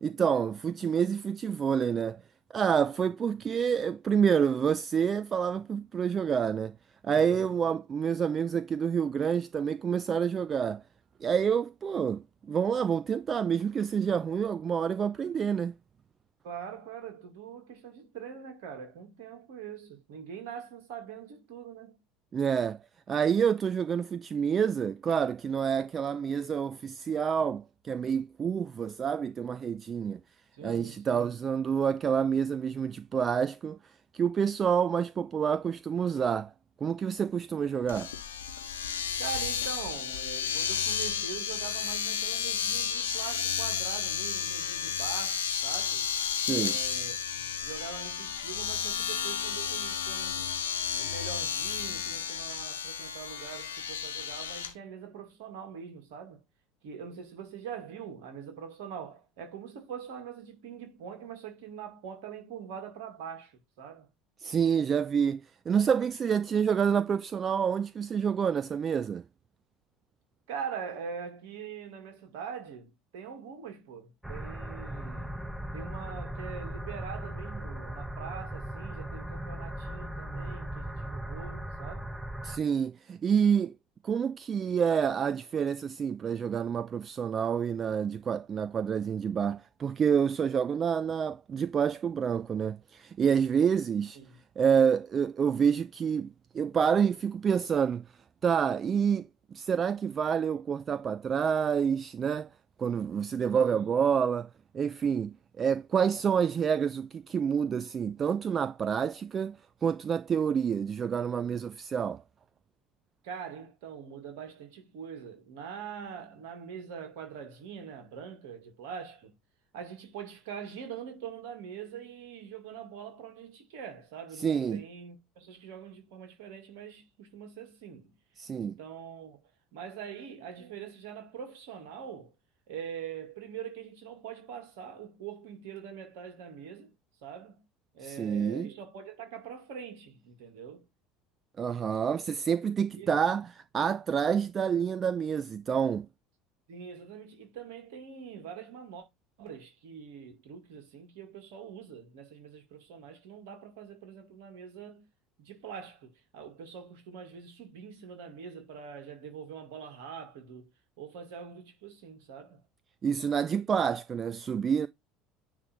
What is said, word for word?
Então, fute-mesa e futevôlei, né? Ah, foi porque, primeiro, você falava pra pra eu jogar, né? Aí o a- meus amigos aqui do Rio Grande também começaram a jogar. E aí eu, pô, vamos lá, vamos tentar. Mesmo que seja ruim, alguma hora eu vou aprender, né? Claro, claro, é tudo questão de treino, né, cara? É com o tempo isso. Ninguém nasce sabendo de tudo, né? É. Aí eu tô jogando fute-mesa, claro que não é aquela mesa oficial, que é meio curva, sabe? Tem uma redinha. A Sim. gente tá usando aquela mesa mesmo de plástico que o pessoal mais popular costuma usar. Como que você costuma jogar? Cara, então, é, quando eu comecei, eu jogava mais naquela mesinha de plástico quadrada mesmo, mesinha de bar, sabe? Sim. É, jogava nesse estilo, mas só que depois, quando eu fui ficando é, melhorzinho, começando a frequentar lugares que o pessoal jogava, aí tinha mesa profissional mesmo, sabe? Que eu não sei se você já viu a mesa profissional. É como se fosse uma mesa de ping-pong, mas só que na ponta ela é encurvada para baixo, sabe? Sim, já vi. Eu não sabia que você já tinha jogado na profissional. Onde que você jogou nessa mesa? Cara, é, aqui na minha cidade tem algumas, pô. Tem, tem uma que é liberada mesmo na praça, assim, já teve campeonatinho também que a gente jogou, sabe? Sim. E como que é a diferença assim para jogar numa profissional e na de qua- na quadradinha de bar? Porque eu só jogo na, na de plástico branco, né? E às vezes Sim. é, eu, eu vejo que eu paro e fico pensando, tá, e será que vale eu cortar para trás, né? Quando você devolve a Uhum. bola, enfim, é, quais são as regras, o que que muda assim, tanto na prática quanto na teoria de jogar numa mesa oficial? Cara, então, muda bastante coisa. Na, na mesa quadradinha, né, a branca de plástico, a gente pode ficar girando em torno da mesa e jogando a bola para onde a gente quer, sabe? Não Sim, tem pessoas que jogam de forma diferente, mas costuma ser assim. sim. Então, mas aí a diferença já na profissional é, primeiro é que a gente não pode passar o corpo inteiro da metade da mesa, sabe? É, e Sim. só pode atacar para frente, entendeu? Aham. Você sempre tem que estar atrás da linha da mesa. Então, Sim, exatamente. E também tem várias manobras que, truques assim, que o pessoal usa nessas mesas profissionais que não dá para fazer, por exemplo, na mesa de plástico. Ah, o pessoal costuma às vezes subir em cima da mesa para já devolver uma bola rápido ou fazer algo do tipo assim, sabe? isso na de plástico, né? Subir.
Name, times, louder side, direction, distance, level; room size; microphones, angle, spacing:
voice 1, 0.0-2.2 2.5-6.7 7.0-10.8 11.2-15.7 22.3-22.8 23.1-30.2 30.6-33.8 34.1-36.5 36.8-38.1 46.4-46.8 64.4-69.2 82.4-83.8 84.0-94.2 94.6-98.0 98.4-102.5 102.8-104.5 104.7-112.2 124.4-124.8 128.4-128.8 138.0-138.7 141.6-146.1 163.0-164.9, right 7 dB, 30° right, 0.3 m, -28 dB
voice 2, 16.4-22.0 30.5-31.3 39.2-46.1 46.5-47.2 47.6-50.6 50.9-56.4 56.8-64.1 70.5-75.4 75.7-82.1 94.2-94.4 103.5-104.0 113.2-119.3 119.7-128.2 128.6-129.4 129.7-132.3 132.7-136.9 137.2-137.6 137.9-140.9 143.0-143.2 146.7-149.1 149.4-155.0 155.4-160.7 161.0-162.6, right 7 dB, 60° right, 2.1 m, -43 dB
Domestic sounds home sounds, 37.9-54.7, left 7 dB, 75° left, 1.0 m, -32 dB
sound 1, 74.2-82.6, right 1 dB, 5° right, 0.7 m, -38 dB
9.7 x 3.2 x 4.4 m
figure-of-eight pair, 65°, 0 cm